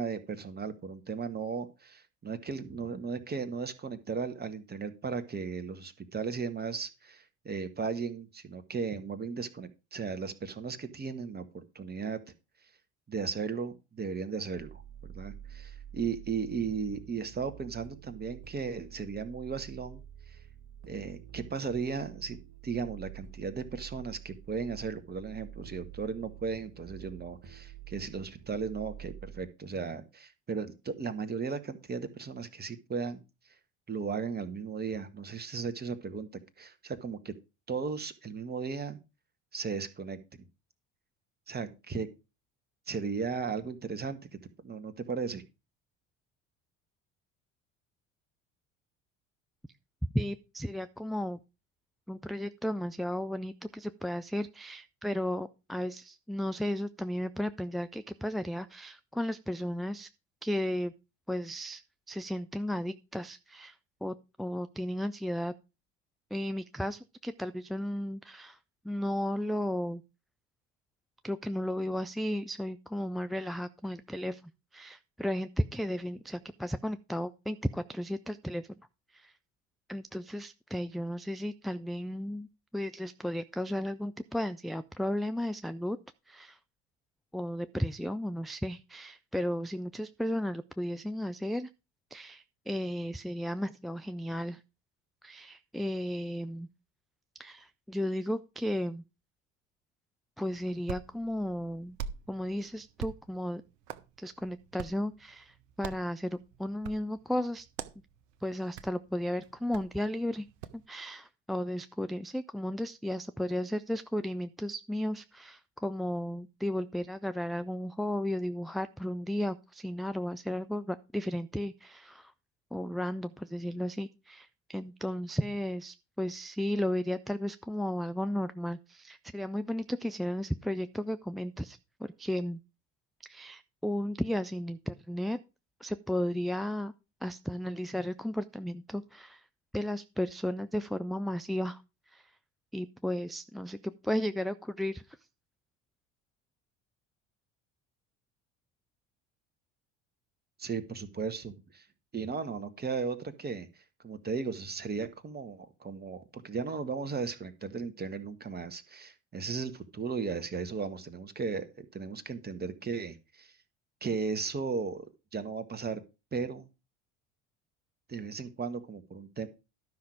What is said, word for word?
de personal, por un tema no, no de que, no, no de que no desconectar al, al Internet para que los hospitales y demás eh, fallen, sino que más bien desconectar, o sea, las personas que tienen la oportunidad de hacerlo, deberían de hacerlo, ¿verdad? Y, y, y, y he estado pensando también que sería muy vacilón. Eh, ¿qué pasaría si, digamos, la cantidad de personas que pueden hacerlo, por dar un ejemplo, si doctores no pueden, entonces ellos no, que si los hospitales no, ok, perfecto, o sea, pero to- la mayoría de la cantidad de personas que sí puedan, lo hagan al mismo día. No sé si usted se ha hecho esa pregunta, o sea, como que todos el mismo día se desconecten, o sea, que sería algo interesante, que te- no, ¿no te parece? Sí, sería como un proyecto demasiado bonito que se puede hacer, pero a veces, no sé, eso también me pone a pensar que qué pasaría con las personas que pues se sienten adictas o, o tienen ansiedad. En mi caso, que tal vez yo n- no lo, creo que no lo vivo así, soy como más relajada con el teléfono, pero hay gente que, defin- o sea, que pasa conectado veinticuatro siete al teléfono. Entonces, de ahí yo no sé si tal vez pues les podría causar algún tipo de ansiedad, problema de salud o depresión o no sé, pero si muchas personas lo pudiesen hacer, eh, sería demasiado genial. Eh, yo digo que pues sería como, como dices tú, como desconectarse para hacer uno mismo cosas, pues hasta lo podría ver como un día libre. O descubrir, sí, como un des- y hasta podría ser descubrimientos míos, como de volver a agarrar algún hobby o dibujar por un día, o cocinar o hacer algo ra- diferente o random, por decirlo así. Entonces, pues sí, lo vería tal vez como algo normal. Sería muy bonito que hicieran ese proyecto que comentas, porque un día sin internet se podría hasta analizar el comportamiento de las personas de forma masiva y pues no sé qué puede llegar a ocurrir. Sí, por supuesto. Y no, no, no queda de otra que, como te digo, sería como, como, porque ya no nos vamos a desconectar del internet nunca más. Ese es el futuro y hacia eso vamos. Tenemos que, tenemos que entender que, que eso ya no va a pasar, pero de vez en cuando, como por un tiempo,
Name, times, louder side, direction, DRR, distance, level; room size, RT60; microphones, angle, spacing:
voice 1, 0.0-12.2 13.1-20.0 20.3-20.4 20.9-22.4 22.6-33.2 33.9-36.3 36.6-37.3 37.7-39.0 39.5-40.2 41.5-42.1 42.9-44.2 44.6-45.4 150.6-151.9 152.1-153.7 154.0-163.5 164.0-165.0 165.3-166.0 166.3-166.7 168.1-169.5, right 5 dB, 25° right, 10 dB, 1.6 m, -36 dB
happy thoughts beat, 14.6-29.5, right 10 dB, 45° right, 1.6 m, -48 dB
voice 2, 50.1-51.4 52.1-60.1 60.4-60.9 61.3-65.5 66.3-68.6 68.8-70.0 71.2-74.4 74.7-78.8 79.1-79.4 79.9-86.0 86.3-86.6 87.3-91.7 92.1-94.6 95.2-96.7 97.4-99.0 100.4-102.0 102.3-103.6 104.2-107.7 108.4-110.5 110.7-122.3 122.7-132.6 133.2-135.4 135.8-136.9 137.2-139.5 139.7-142.4 142.7-145.3, equal, ahead, 13 dB, 0.5 m, -34 dB
Hands, 100.5-110.9, right 8 dB, 65° right, 1.1 m, -46 dB
12.0 x 5.8 x 4.9 m, 0.28 s
figure-of-eight pair, 65°, 37 cm